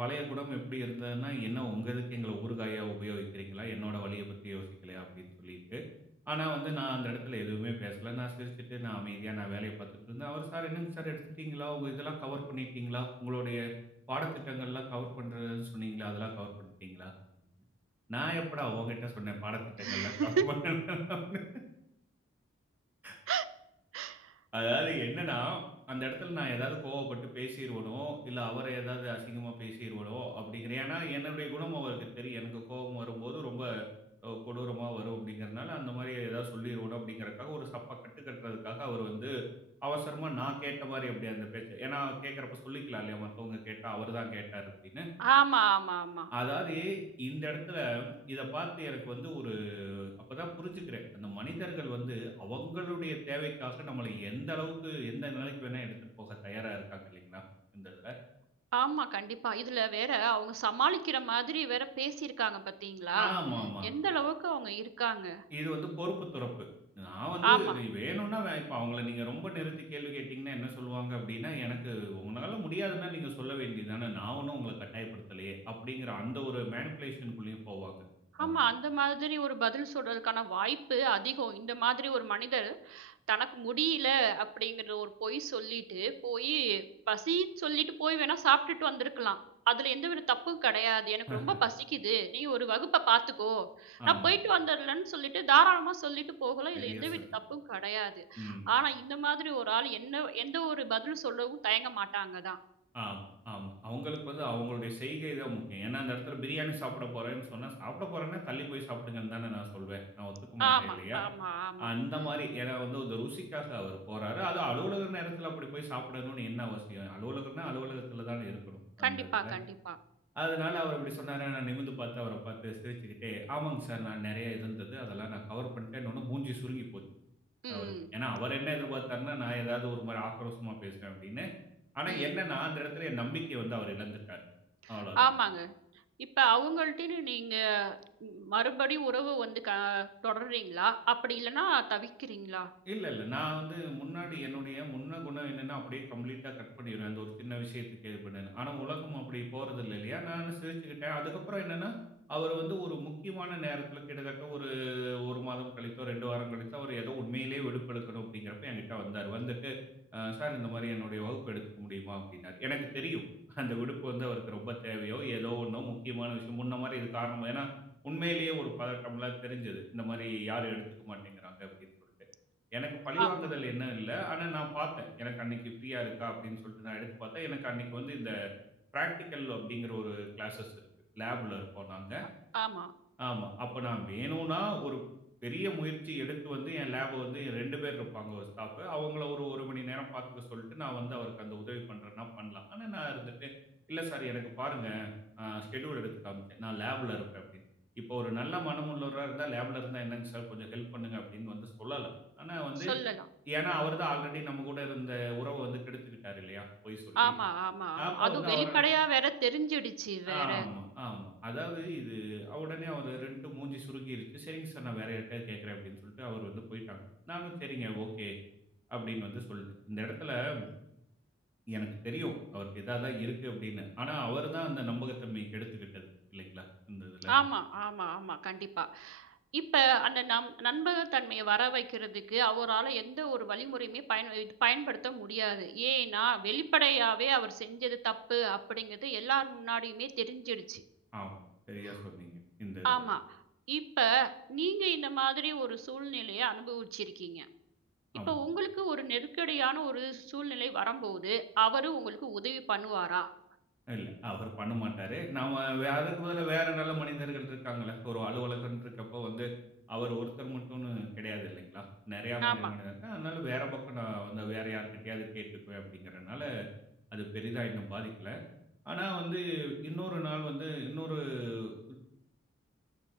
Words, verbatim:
பழைய குடம் எப்படி இருந்ததுன்னா, "என்ன உங்க இதுக்கு எங்கள ஊறுகாயா உபயோகிக்கிறீங்களா? என்னோட வலிய பத்தி யோசிக்கலையா?" அப்படின்னு சொல்லிட்டு. ஆனா வந்து நான் அந்த இடத்துல எதுவுமே பேசல. நான் சிரிச்சுட்டு நான் அமைதியா நான் வேலைய பார்த்துட்டு இருந்தேன். அவரு, "சார் என்னங்க சார் எடுத்துட்டீங்களா? உங்க இதெல்லாம் கவர் பண்ணிட்டீங்களா? உங்களுடைய பாடத்திட்டங்கள்லாம் கவர் பண்றதுன்னு சொன்னீங்களே, அதெல்லாம் கவர் பண்ணிட்டீங்களா?" நான் எப்படா உன்கிட்ட சொன்னேன் பாடத்திட்டங்கள்லாம் கவர் பண்ணணும்னு. அதாவது என்னன்னா, அந்த இடத்துல நான் ஏதாவது கோவப்பட்டு பேசிருவனோ, இல்ல அவர ஏதாவது அசிங்கமா பேசிருவனோ அப்படிங்கிற ஏன்னா என்னுடைய குணம் அவருக்கு தெரியும். எனக்கு கோபம் வரும்போது ரொம்ப அ கொடூரமா வரும் அப்படிங்கிறனால, அந்த மாரி ஏதாவது சொல்லிருவனோ அப்படிங்கிறதுக்காக ஒரு சப்ப கட்டு கட்டுறதுக்காக அவர் வந்து அவசரமா நான் கேட்ட மாரி அப்படி அந்த பேச்ச ஏன்னா கேட்கிறப்ப சொல்லிக்கலாம் இல்லையா? மத்தவங்க கேட்டா அவரு தான் கேட்டாரு அப்படின்னு. ஆமா, ஆமா, ஆமா. அதாவது இந்த இடத்துல இத பார்த்து எனக்கு வந்து ஒரு அப்பதான் புரிஞ்சுக்கிறேன். அந்த மனிதர்கள் வந்து அவங்களுடைய தேவைக்காக நம்மள எந்த அளவுக்கு எந்த நிலைக்கு வேணா எடுத்துட்டு போக தயாரா இருக்காங்க இல்லைங்களா? இந்த இதுல. ஆமா, கண்டிப்பா. இதுல வேற அவங்க சமாளிக்கிற மாதிரி வேற பேசியிருக்காங்க பார்த்தீங்களா? ஆமாமா. எந்த அளவுக்கு அவங்க இருக்காங்க. இது வந்து பொறுப்பு துறப்பு. நான் வந்து ஆமா. நீ வேணும்னா வே இப்ப அவங்கள நீங்க ரொம்ப நிறுத்தி கேள்வி கேட்டீங்கன்னா என்ன சொல்லுவாங்க அப்டின்னா, "எனக்கு உங்களால முடியாதுன்னா நீங்க சொல்ல வேண்டியது தானே. நான் ஒண்ணும் உங்கள கட்டாயப்படுத்தலையே." அப்படிங்கிற அந்த ஒரு மேனிபுலேஷன்க்குள்ளயும் போவாங்க. ஆமா. அவங்க. அந்த மாதிரி ஒரு பதில் சொல்றதுக்கான வாய்ப்பு அதிகம். இந்த மாதிரி ஒரு மனிதர் தனக்கு முடியல அப்படிங்கிற ஒரு பொய் சொல்லிட்டு, போயி பசின்னு சொல்லிட்டு போய் வேணா சாப்பிட்டுட்டு வந்திருக்கலாம். அதுல எந்தவித தப்பும் கிடையாது. "எனக்கு ரொம்ப பசிக்குது. நீ ஒரு வகுப்ப பார்த்துக்கோ. நான் ஆமா. போயிட்டு வந்துடுறேன்னு" சொல்லிட்டு தாராளமா சொல்லிட்டு போகலாம். இதுல சரியா எந்தவித சொன்னீங்க. தப்பும் கிடையாது. ம். ஆனா இந்த மாதிரி ஒரு ஆள் என்ன எந்த ஒரு பதில் சொல்லவும் தயங்க மாட்டாங்க தான். ஆமா, ஆமா. அவங்களுக்கு வந்து அவங்களுடைய செய்கை தான் முக்கியம். ஏன்னா அந்த இடத்துல பிரியாணி சாப்பிட போறேன்னு சொன்னா, சாப்பிட போறேன்னா தள்ளி போய் சாப்பிடுங்கன்னு தானே நான் சொல்வேன். நான் ஒத்துக்க மாட்டேன் ஆமா, இல்லையா? ஆமா, ஆமா. அந்த மாரி ஏன்னா வந்து இந்த ருசிக்காக அவரு போறாரு. அதுவும் அலுவலக நேரத்தில அப்படி போய் சாப்பிடணும்னு என்ன அவசியம்? அலுவலகம்னா அலுவலகத்தில தானே இருக்கணும் அந்த கண்டிப்பா, இதுல. கண்டிப்பா. அதனால அவர் இப்படி சொன்னாரு. நான் நிமிர்ந்து பார்த்து அவர பார்த்து சிரிச்சுக்கிட்டே, "ஆமாங்க சார் நான் நெறைய இருந்தது. அதெல்லாம் நான் கவர் பண்ணிட்டேன்னோன" மூஞ்சி சுருங்கி போச்சு அவருக்கு. ம். ஏன்னா அவர் என்ன எதிர்பார்த்தாருன்னா, நான் ஏதாவது ஒரு மாரி ஆக்ரோஷமா பேசுவேன் அப்படின்னு. ஆனா ம். என்னன்னா, அந்த இடத்துல என் நம்பிக்கைய வந்து அவர் இழந்துட்டாரு. அவ்வளோதான். ஆமாங்க. இப்ப அவங்கள்ட்டன்னு நீங்க மறுபடியும் உறவு வந்து க தொடர்றீங்களா? அப்படி இல்லன்னா தவிர்க்கிறீங்களா? இல்ல, இல்ல. நான் வந்து முன்னாடி என்னுடைய முன்ன குணம் என்னன்னா, அப்படியே கம்ப்ளீட்டா கட் பண்ணிருவேன். அந்த ஒரு சின்ன விஷயத்துக்கு இது பண்ணேன்னு. ஆனா உலகம் அப்படி போறதில்ல இல்லையா? நானும் சிரிச்சுக்கிட்டேன். அதுக்கப்புறம் என்னன்னா, அவர் வந்து ஒரு முக்கியமான நேரத்தில கிட்டத்தட்ட ஒரு 1 மாதம் கழித்தோ, ரெண்டு வாரம் கழித்தோ, அவர் ஏதோ உண்மையிலேயே விடுப்பெடுக்கணும் அப்படிங்கிறப்ப என்கிட்ட வந்தாரு. வந்துட்டு, "அ சார் இந்த மாரி என்னுடைய வகுப்பு எடுத்துக்க முடியுமா?" அப்படின்னாரு. எனக்கு தெரியும். அந்த விடுப்பு வந்து அவருக்கு ரொம்ப தேவையோ, ஏதோ ஒண்ணோ முக்கியமான விஷயம். முன்ன மாரி இது காரணம் ஏன்னா உண்மையிலேயே ஒரு பதட்டம்லாம் தெரிஞ்சது. இந்த மாரி யாரும் எடுத்துக்க மாட்டேங்கிறாங்க அப்படின்னு சொல்லிட்டு. எனக்கு ஆமா. பழிவாங்குதல் என்ன இல்ல. ஆனா நான் பார்த்தேன். எனக்கு அன்னைக்கு ஃப்ரீயா இருக்கா அப்படின்னு சொல்லிட்டு நான் எடுத்து பார்த்தேன். எனக்கு அன்னைக்கு வந்து இந்த பிராக்டிகல் அப்படிங்கிற ஒரு கிளாஸஸ் இருக்கு. லேப்ல இருப்போம் நாங்க. அ ஆமா. ஆமா. அப்ப நான் வேணும்னா ஒரு பெரிய முயற்சி எடுத்து வந்து என் லேப் வந்து ரெண்டு பேர் இருப்பாங்க ஒரு ஸ்டாஃப். அவங்கள ஒரு 1 மணி நேரம் பார்த்துக்க சொல்லிட்டு நான் வந்து அவருக்கு அந்த உதவி பண்றேன்னா பண்ணலாம். ஆனா நான் இருந்துட்டு, "இல்ல சார் எனக்கு பாருங்க" அ ஷெட்யூல் எடுத்து காமிச்சேன். "நான் லேப்ல இருப்பேன்" அப்படின்னு. இப்போ ஒரு நல்ல மனமுள்ளவரா இருந்தா, "லேப்ல இருந்தா என்னங்க சார் கொஞ்சம் ஹெல்ப் பண்ணுங்க" அப்படின்னு வந்து சொல்லலாம். ஆனா வந்து சொல்லலாம். ஏன்னா அவரு தான் ஆல்ரெடி நம்ம கூட இருந்த உறவ வந்து கெடுத்துக்கிட்டாரு இல்லையா? பொய் சொல்லி. ஆமா, ஆமா, ஆமா. அப்ப வந்து அதுவும் அவர வெளிப்படையா வேற தெரிஞ்சிடுச்சு வேற. ஆமா, ஆமா. அதாவது இது உடனே அவரு ரெண்டு மூஞ்சி சுருங்கிருச்சு. "சரிங்க சார் நான் வேற யார்ட்டயாவது கேட்கிறேன்" அப்படின்னு சொல்லிட்டு அவர் வந்து போயிட்டாங்க. நானும் சரிங்க ஓகே அப்படின்னு வந்து சொல்லிட்டேன். இந்த இடத்துல எனக்கு தெரியும் அவருக்கு இதா தான் இருக்கு அப்படின்னு. ஆனா அவர் தான் அந்த நம்பகத்தன்மைய கெடுத்துக்கிட்டது இல்லைங்களா? இந்த இதுல. ஆமா, ஆமா, ஆமா. கண்டிப்பா. இப்ப அந்த நம் நம்பகத்தன்மைய வர வைக்கிறதுக்கு அவரால எந்த ஒரு வழிமுறையுமே பயன் இது பயன்படுத்த முடியாது. ஏன்னா, வெளிப்படையாவே அவர் செஞ்சது தப்பு அப்படிங்கிறது எல்லார் முன்னாடியுமே தெரிஞ்சிடுச்சு. ஆமா. சரியா சொன்னீங்க. இந்த இதுல. ஆமா. இப்ப நீங்க இந்த மாதிரி ஒரு சூழ்நிலைய அனுபவிச்சிருக்கீங்க. இப்ப ஆமா. உங்களுக்கு ஒரு நெருக்கடியான ஒரு சூழ்நிலை வரம்போது, அவரு உங்களுக்கு உதவி பண்ணுவாரா? இல்ல. அவரு பண்ண மாட்டாரு. நாம வே அதுக்கு பதிலா வேற நல்ல மனிதர்கள் இருக்காங்கல்ல. ஒரு அலுவலகம்ன்னு இருக்கப்போ வந்து, அவர் ஒருத்தர் மட்டும்னு கிடையாது இல்லைங்களா? நெறையா மனித ஆமா. மனிதர்கள். அதனால வேற பக்கம் நான் வந்து வேற யார்கிட்டயாவது கேட்டுக்குவேன் அப்படிங்கிறனால, அது பெரிதா என்ன பாதிக்கல. ஆனா வந்து இன்னொரு நாள் வந்து இன்னொரு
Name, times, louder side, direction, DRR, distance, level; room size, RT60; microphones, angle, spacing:
voice 1, 0.0-5.8 6.3-13.7 14.1-17.1 18.1-21.4 23.0-23.2 24.5-25.6 25.9-33.9 34.2-39.4 39.8-45.1 46.3-57.4 57.7-58.2 63.1-63.9 65.5-66.7 67.0-78.0 78.4-78.6 91.3-91.6 94.0-94.3 96.7-97.4 98.4-98.7 102.9-111.2 111.8-119.5 120.4-127.0 127.7-131.5 131.9-134.4 134.9-135.3 142.9-152.0 152.3-159.8 160.1-163.2 163.5-167.7 168.0-171.9 172.7-178.5 178.9-180.7 181.2-182.2 183.2-185.0 185.4-193.5 193.9-195.1 195.4-197.6 198.0-202.1 202.4-202.9 203.5-207.3 208.0-208.8 210.3-217.0 217.3-218.4 218.9-220.7 221.7-227.3 241.1-241.4 241.7-243.0 248.1-248.3 253.9-259.5 259.9-266.7 267.1-268.4 268.8-271.9, right 1 dB, 10° right, 1 dB, 0.9 m, -38 dB
voice 2, 19.8-20.5 23.3-23.5 23.9-24.3 45.2-46.3 58.7-63.3 63.8-65.4 67.4-67.8 78.4-89.4 89.7-102.6 110.6-111.9 119.0-120.0 127.6-128.1 132.1-132.3 135.2-135.7 136.4-142.7 173.2-173.3 182.5-182.9 202.9-203.3 207.2-210.6 227.3-240.8 242.8-243.4 243.7-247.5 248.3-253.3 262.4-262.7, right 8 dB, 85° right, 15 dB, 0.4 m, -31 dB
11.0 x 5.4 x 3.1 m, 0.79 s
head